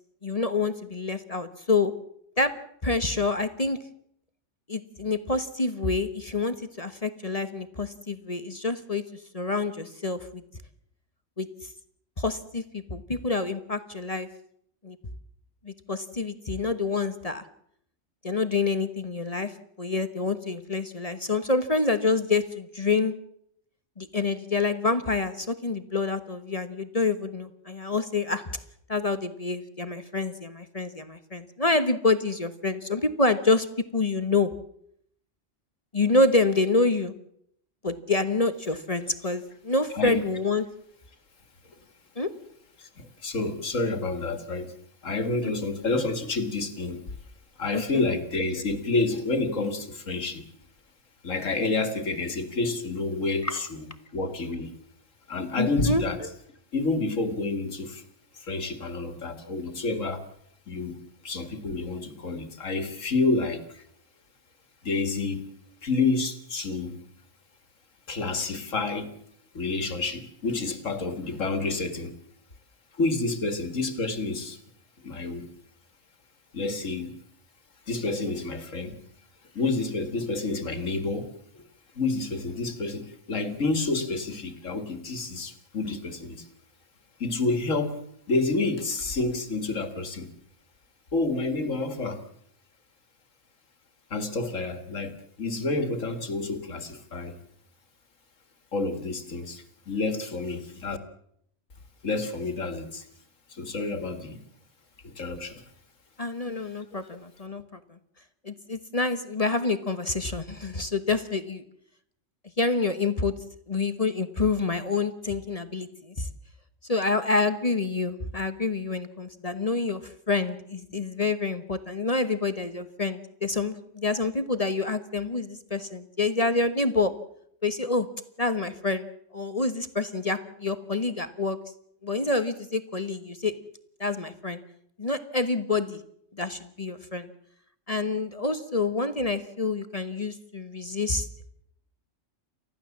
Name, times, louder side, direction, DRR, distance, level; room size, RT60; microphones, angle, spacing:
voice 1, 0.2-1.9 2.4-2.5 2.8-3.8 4.7-9.0 9.3-10.4 11.4-11.5 12.2-14.3 14.8-15.0 15.6-17.4 18.2-23.1 24.0-28.4 28.9-33.7 33.9-34.6 35.9-37.1 37.8-40.7 42.2-42.3 45.4-45.7 47.7-48.0 53.4-53.6 55.6-56.0 106.2-107.6 107.9-108.0 108.4-111.6 112.6-113.3 113.7-116.3 116.9-127.1 127.6-128.1 128.4-129.1 129.3-131.6 132.0-133.6 134.0-134.6 135.0-136.0 136.4-137.3 137.9-141.3, left 3 dB, 30° left, 10 dB, 1.2 m, -27 dB
voice 2, 42.8-44.7 45.0-47.0 47.6-50.4 51.2-53.8 54.1-54.7 55.3-56.3 56.7-58.0 58.3-60.2 60.7-61.0 61.2-63.8 64.8-65.4 65.8-67.0 68.1-69.1 69.5-72.1 73.0-74.6 75.0-75.5 76.5-77.2 77.9-79.0 79.5-81.7 81.9-86.5 87.2-88.0 88.3-90.3 91.1-92.2 94.1-97.4 98.7-101.0 102.0-103.0 103.5-104.4 105.2-105.6, left 3 dB, 85° left, 9 dB, 2.5 m, -29 dB
29.5 x 14.5 x 7.3 m, 0.70 s
omnidirectional pair, 1.3 m